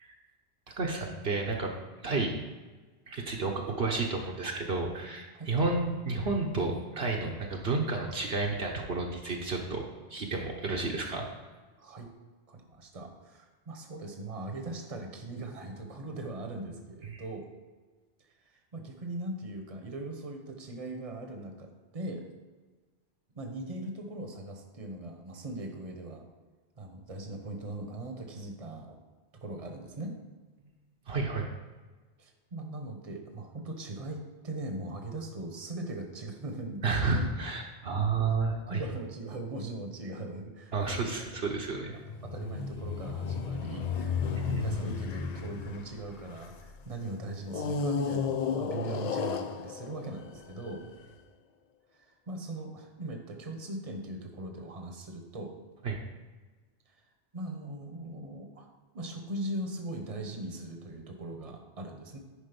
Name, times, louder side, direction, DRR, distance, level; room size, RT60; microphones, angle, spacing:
voice 1, 0.8-1.8 2.0-2.3 3.1-11.3 17.1-17.2 31.1-31.5 36.8-38.8 40.7-41.9 44.3-44.5 55.8-56.0, right 3 dB, 60° right, 0 dB, 1.1 m, -31 dB
voice 2, 11.8-12.1 12.5-17.5 18.4-22.2 23.3-26.3 26.8-29.0 29.4-30.1 32.2-37.3 37.9-38.3 38.7-41.1 41.9-50.8 51.9-55.5 56.9-57.0 57.3-58.7 58.9-62.2, right 2 dB, 30° right, 4 dB, 1.1 m, -40 dB
sound 1, 42.0-46.7 47.5-50.9, left 5 dB, 50° left, 0.5 m, -33 dB
10.0 x 5.2 x 5.2 m, 1.3 s
omnidirectional pair, 1.2 m